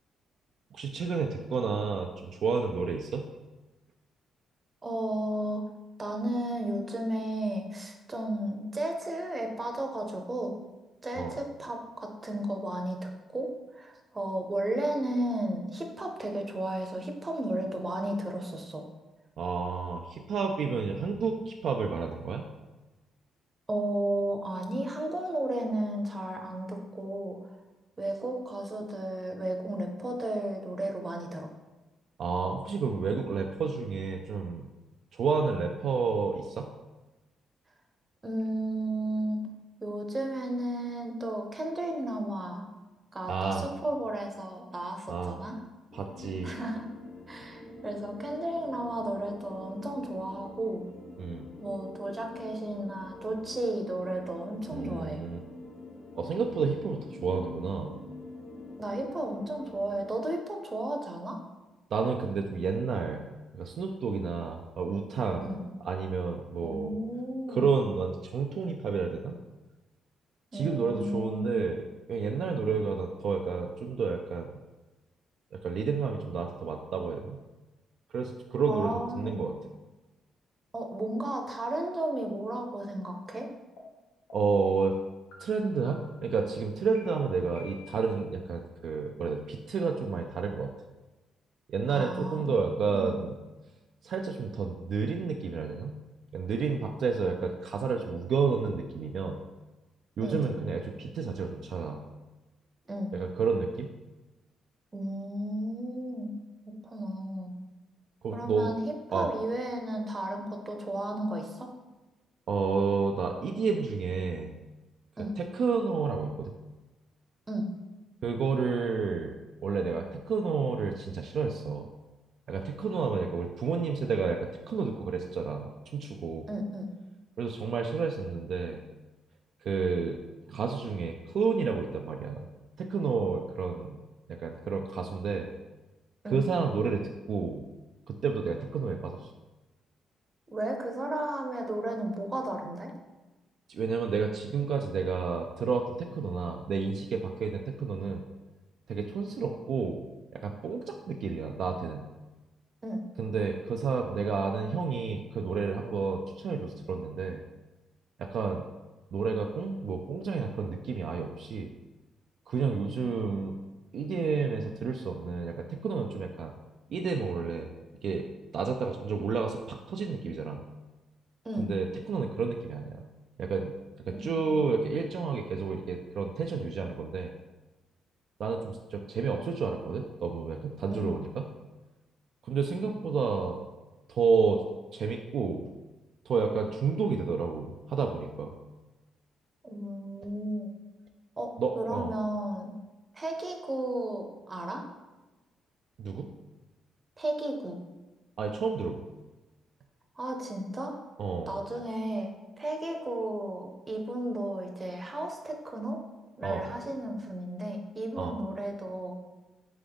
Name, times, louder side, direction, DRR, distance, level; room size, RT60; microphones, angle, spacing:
voice 1, 0.7-3.3 11.1-11.4 19.4-22.5 32.2-34.7 35.1-36.7 43.3-43.7 45.1-45.4 45.9-46.5 51.2-51.5 54.7-55.4 56.1-58.0 61.9-63.2 63.5-65.5 65.8-67.0 67.5-69.4 70.5-71.8 72.1-74.5 75.5-77.4 78.1-79.5 84.3-85.0 85.4-90.7 91.7-93.4 94.0-96.0 96.3-99.4 100.2-102.0 103.1-103.9 108.2-108.7 109.1-109.3 112.5-114.5 115.4-116.5 118.2-121.9 122.5-126.5 127.4-128.8 129.6-130.2 130.5-132.4 132.8-134.0 134.3-135.5 136.3-137.6 138.1-139.2 143.7-148.3 148.9-150.0 150.3-152.1 153.2-157.4 158.2-158.6 159.1-161.7 162.5-163.6 163.9-166.6 166.9-167.7 168.0-168.3 168.5-170.6 171.6-173.0 173.4-177.3 178.4-181.5 182.4-183.7 184.1-184.6 184.9-185.7 186.3-188.5 191.6-192.1 196.0-196.3 198.4-199.0 201.2-201.6 206.4-206.7 208.2-208.3, right 5 dB, 65° right, 3 dB, 0.3 m, -30 dB
voice 2, 4.8-5.7 6.0-10.6 11.0-18.9 23.7-27.4 28.0-31.5 38.2-39.5 39.8-42.7 43.1-45.6 46.4-46.9 47.3-50.8 51.6-55.2 58.8-61.4 65.4-65.7 66.6-67.6 70.5-71.7 78.7-79.5 80.7-83.5 91.9-92.4 92.9-93.3 100.2-100.4 102.9-103.1 104.9-106.4 106.7-107.5 108.3-111.7 115.2-115.4 117.5-117.7 126.5-126.9 136.2-136.4 140.5-142.9 152.8-153.0 171.4-171.7 174.1-174.7 180.9-181.1 189.6-190.7 191.4-192.7 193.1-194.8 197.2-197.8 200.2-201.0 201.5-206.0 206.4-209.1, right 1 dB, 25° right, 3 dB, 0.7 m, -33 dB
sound 1, 45.9-60.1, left 2 dB, 30° left, 0.6 m, -46 dB
sound 2, 83.8-83.9 84.3-84.7 85.3-85.4 85.9-86.3 87.0-87.1 87.6-88.2, left 3 dB, 90° left, 0.9 m, -51 dB
3.8 x 3.6 x 3.5 m, 1.1 s
cardioid pair, 90°, 0 cm